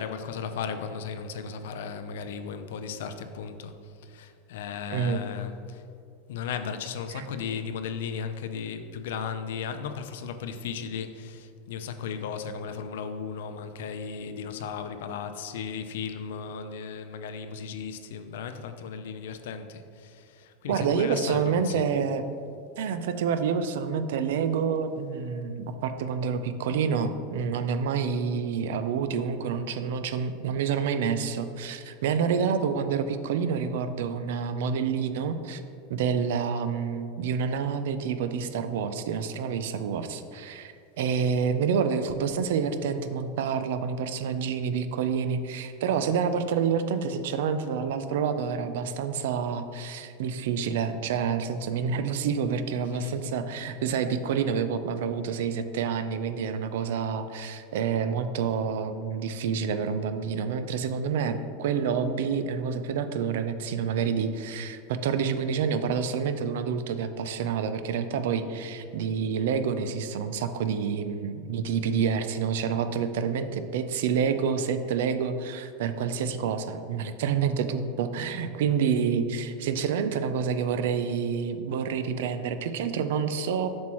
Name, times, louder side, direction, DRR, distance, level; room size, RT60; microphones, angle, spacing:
voice 1, 0.0-3.7 4.0-5.8 6.3-22.0 52.8-53.3, left 6 dB, 75° left, 9 dB, 0.5 m, -36 dB
voice 2, 4.9-5.2 7.1-7.2 20.6-22.3 22.8-35.6 35.9-83.7, right 6 dB, 70° right, 10 dB, 0.4 m, -28 dB
7.2 x 6.2 x 3.0 m, 2.5 s
supercardioid pair, 170°, 0 cm